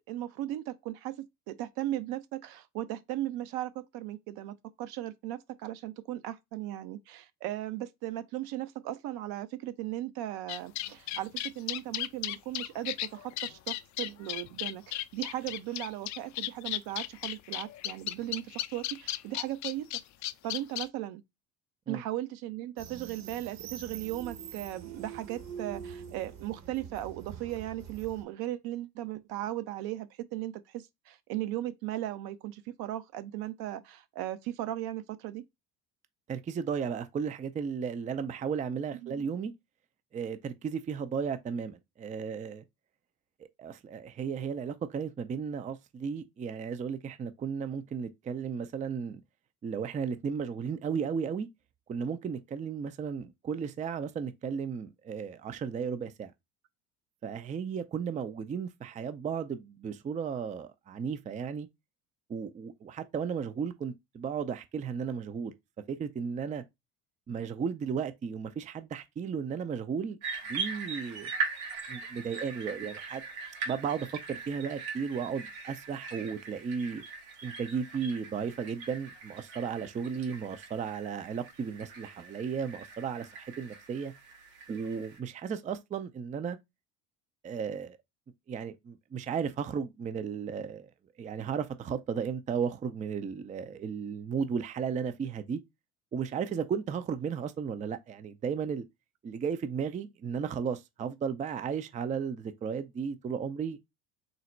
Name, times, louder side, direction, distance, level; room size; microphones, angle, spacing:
voice 1, 0.1-1.2 1.5-20.0 20.4-21.2 21.9-35.4 39.0-39.3, right 14 dB, 60° right, 0.7 m, -37 dB
sound 1, 10.5-20.9, left 14 dB, 45° left, 0.4 m, -35 dB
sound 2, 22.8-28.2, right 7 dB, 40° right, 1.0 m, -44 dB
voice 2, 36.3-39.5 40.1-42.6 43.4-49.2 49.6-51.5 51.9-56.3 57.2-61.7 62.3-65.5 65.9-66.6 67.3-70.2 70.5-71.3 71.9-73.2 73.7-77.0 77.4-84.1 84.7-86.6 87.4-88.0 88.5-90.9 91.2-95.6 96.1-98.9 99.2-103.8, right 6 dB, 20° right, 0.4 m, -34 dB
sound 3, 70.2-85.2, right 4 dB, 80° right, 1.6 m, -41 dB
3.9 x 2.1 x 4.4 m
hypercardioid pair, 80°, 42 cm